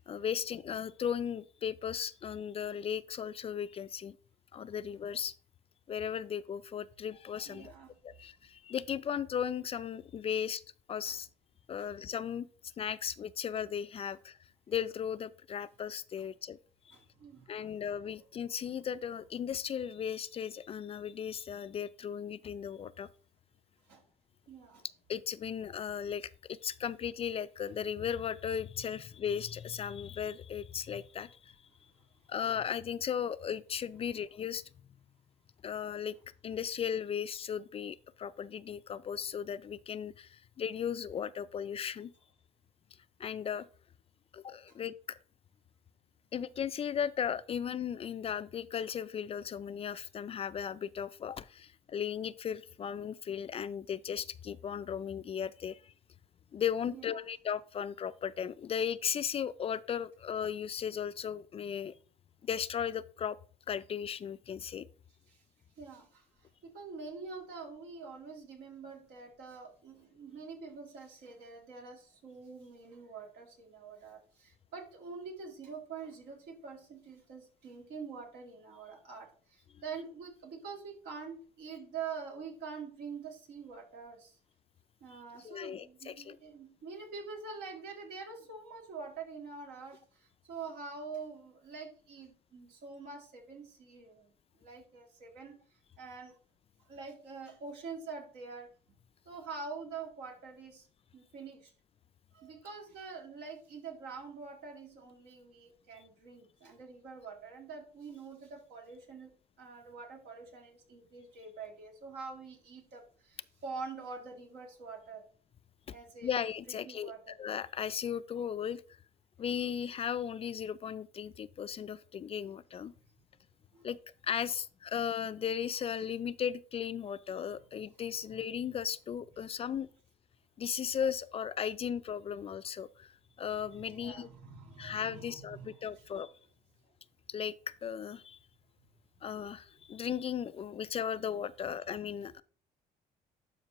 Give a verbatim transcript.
uh, wasting uh, throwing papers on the lakes also we can see, or the rivers, wherever they go for trip or something Yeah. like that. They keep on throwing some waste or s- uh, some snacks whichever they have. They'll throw the wrappers there itself. And uh, we can see that uh, industrial wastage uh, nowadays uh, they're throwing it in the water. Yeah. It's been uh, like it's completely like uh, the river water itself waste somewhere, it's like that. uh, I think so it should be reduced. Uh, like industrial waste should be properly decomposed so that we can reduce water pollution. And uh, like we can see that uh, even in the agriculture field also many of them have a habit of uh, leaving it for farming field, and they just keep on roaming here there. They won't turn Yeah. it off on proper time. The excessive water uh, usage also may destroy the crop cultivation, we can say. Yeah, because many of the we always remember that the m- many people are say that there are so many waters in our earth, but only the zero point zero three percent is the drinking water in our earth. Then we, because we can't eat the we can't drink the sea waters. Uh, so Yeah, exactly. many people are like that. There is so much water in our earth. So how like it, so much seven sea like uh, seven and like uh, oceans are there. So how the water is finished? Because the like in the groundwater is only we can drink and the river water, and that we know that the pollution uh, the water pollution is increased day by day. So how we eat the pond or the river's water as Yeah, a drinking exactly. water? Uh, as you told, we have only zero point three three percent of drinking water. Like, as uh, there is a limited clean water, it is leading us to uh, some diseases or hygiene problem also. Uh, Yeah. many have this habit of uh, like uh, uh, drinking whichever the water. I mean,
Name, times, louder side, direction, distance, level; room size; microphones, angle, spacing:
voice 1, 0.1-4.2 4.5-5.3 5.9-7.7 8.0-10.6 10.9-11.3 11.7-14.4 14.7-16.6 17.5-23.1 25.1-31.6 32.3-34.6 35.6-36.2 36.4-42.1 43.2-43.7 44.3-45.2 46.3-55.9 56.5-61.9 62.4-63.4 63.7-64.9 85.1-85.2 85.4-86.4 116.2-117.1 117.4-118.8 119.4-122.9 123.8-124.0 124.2-129.9 130.6-133.1 133.4-134.3 134.8-136.3 137.3-138.4 139.2-142.4, left 8 dB, 35° left, 0.4 m, -36 dB
voice 2, 7.5-8.0 11.1-11.2 11.8-11.9 16.9-17.7 23.9-24.0 24.5-24.9 44.7-44.8 56.9-57.2 65.3-65.4 65.8-84.4 85.0-95.6 96.0-96.4 96.9-99.0 99.2-100.9 101.1-101.7 102.3-109.3 109.6-115.2 115.9-116.3 116.7-117.4 123.7-123.8 127.6-127.7 128.3-128.4 133.7-136.1, right 5 dB, 80° right, 2.7 m, -46 dB
11.5 x 5.2 x 3.0 m
cardioid pair, 110°, 17 cm